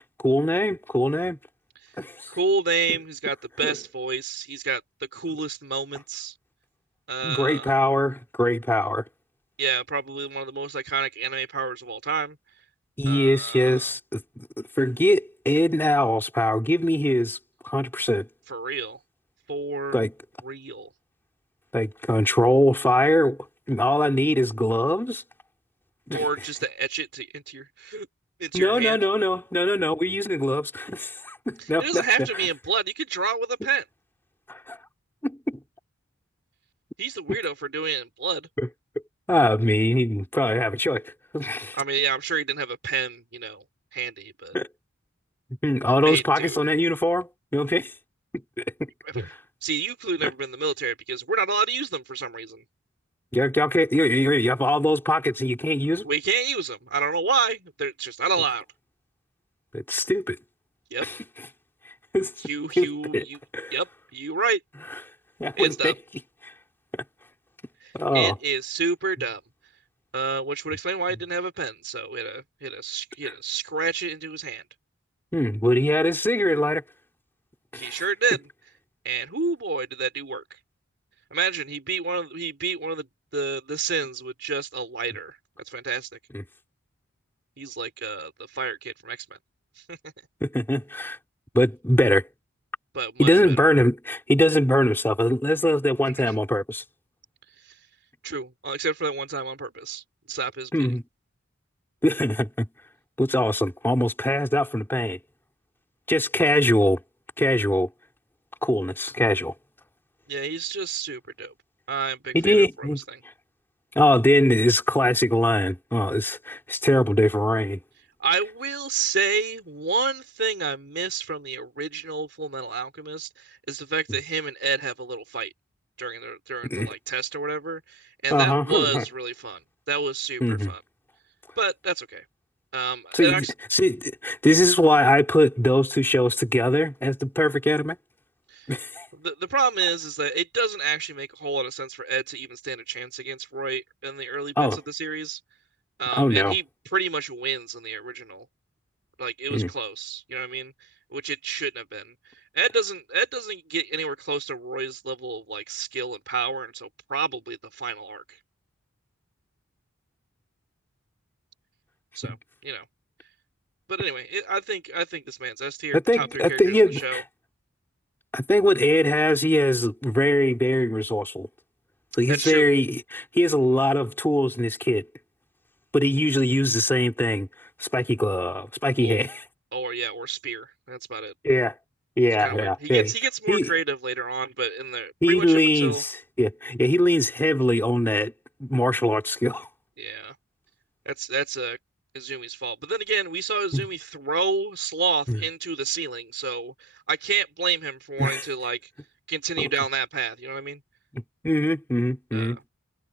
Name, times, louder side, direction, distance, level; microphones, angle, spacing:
voice 1, 0.2-1.4 2.0-2.3 3.6-3.8 7.2-9.0 13.0-17.4 17.6-18.3 19.9-20.1 21.7-23.4 23.7-25.2 26.1-26.3 28.5-32.0 34.5-34.8 35.2-35.6 38.6-38.7 39.3-41.8 44.5-44.7 45.6-47.9 50.2-50.3 53.3-56.1 59.7-60.4 61.0-61.2 62.1-62.3 62.8-63.3 63.5-63.7 65.4-65.9 66.9-67.0 67.9-68.3 73.2-73.3 75.3-76.8 77.7-78.0 86.3-86.4 90.4-91.2 91.5-92.3 93.2-96.8 100.7-101.0 102.0-102.7 103.2-105.2 106.1-107.0 107.4-107.9 108.6-109.5 112.3-113.0 114.0-117.8 126.6-126.9 128.3-129.0 130.4-130.7 133.1-133.4 133.7-138.0 138.7-139.1 144.6-144.8 146.2-146.6 149.5-149.7 162.2-162.4 165.9-167.2 168.3-171.5 172.1-175.1 175.9-177.5 177.8-179.4 181.4-181.8 182.2-183.1 183.5-183.7 185.2-188.3 188.6-189.7 193.7-193.8 195.3-195.4 198.2-198.4 199.6-199.7 201.1-202.6, left 1 dB, 10° left, 3.6 m, -22 dB
voice 2, 2.3-4.8 5.1-6.3 7.1-7.7 9.6-12.4 13.1-13.9 18.5-19.0 19.5-20.0 20.4-20.9 26.1-28.1 28.4-29.0 31.8-33.8 37.0-38.5 41.8-43.6 43.9-44.5 46.1-46.7 49.0-49.3 49.6-52.6 56.0-58.6 60.9-61.1 62.4-63.4 63.7-64.6 65.6-65.9 67.8-69.4 70.1-74.6 77.8-78.4 79.0-80.4 81.3-83.1 83.3-85.4 85.7-86.1 87.6-89.3 89.9-90.0 92.9-93.7 96.2-96.4 98.2-100.0 100.3-100.9 110.3-111.5 111.9-112.9 118.2-125.5 126.0-129.6 129.9-130.8 131.6-132.2 132.7-133.5 138.5-138.7 139.2-145.4 146.0-146.6 146.9-148.5 149.2-150.7 151.1-152.1 152.5-158.2 162.2-162.4 162.6-162.8 163.9-167.2 172.3-172.7 179.0-179.2 179.7-181.3 182.4-186.0 190.0-190.3 191.1-191.8 192.1-198.8 199.3-200.8 202.3-202.6, right 5 dB, 55° right, 3.7 m, -28 dB
head